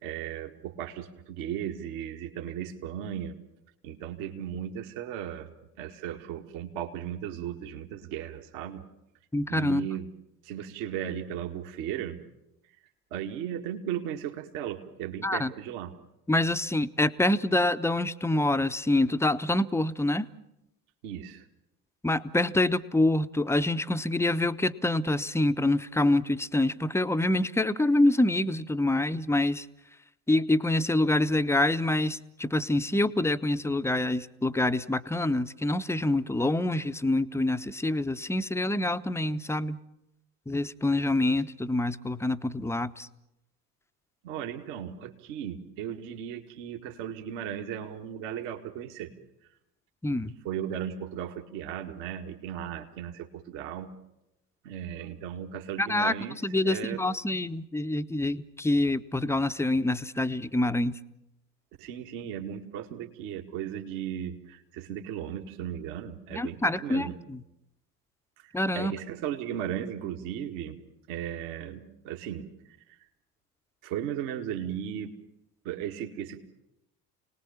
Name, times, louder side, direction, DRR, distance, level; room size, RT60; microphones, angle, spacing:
voice 1, 0.0-3.3 3.8-5.5 5.8-8.8 9.5-10.1 10.4-12.2 13.1-15.9 21.0-21.5 44.2-49.1 50.4-53.9 54.6-57.0 61.8-67.2 68.4-70.8 71.1-72.5 72.9-73.0 73.8-75.1 75.6-76.4, right 9 dB, 55° right, 4 dB, 2.2 m, -36 dB
voice 2, 9.3-9.8 15.2-15.5 16.3-20.3 22.0-29.7 30.3-39.8 40.5-43.1 50.0-50.3 55.8-56.1 56.4-61.0 66.3-67.4 68.5-68.9, left 2 dB, 5° left, 11 dB, 0.9 m, -26 dB
29.5 x 19.5 x 7.2 m, 0.87 s
figure-of-eight pair, 65°, 49 cm